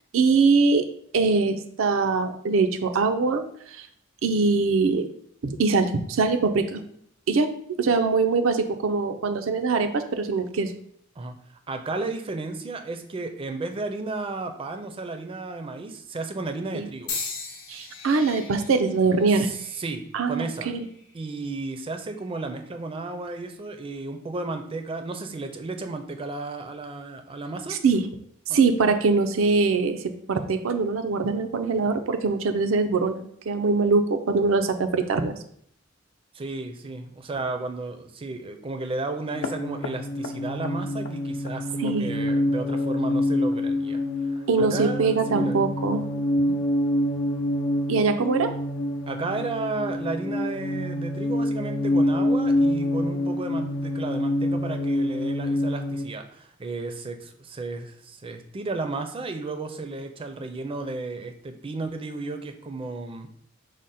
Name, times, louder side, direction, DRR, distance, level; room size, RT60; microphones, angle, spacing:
voice 1, 0.1-0.8 1.1-3.4 3.7-3.9 4.2-5.1 5.4-6.8 7.3-7.5 7.8-10.7 16.7-16.9 17.7-19.5 20.1-20.9 27.7-28.1 28.5-30.0 30.3-35.4 41.8-42.1 44.5-46.0 47.9-48.5, right 4 dB, 85° right, 7 dB, 0.5 m, -22 dB
voice 2, 11.7-17.2 19.4-20.7 21.1-27.8 28.5-28.6 36.3-44.0 44.6-45.6 46.4-46.6 49.1-63.3, right 3 dB, 25° right, 7 dB, 0.4 m, -33 dB
sound 1, 17.1-21.2 21.9-22.3 23.3-23.5, left 4 dB, 90° left, 0.8 m, -39 dB
sound 2, 39.3-56.0, left 1 dB, 75° left, 0.4 m, -26 dB
4.9 x 2.1 x 4.1 m, 0.65 s
head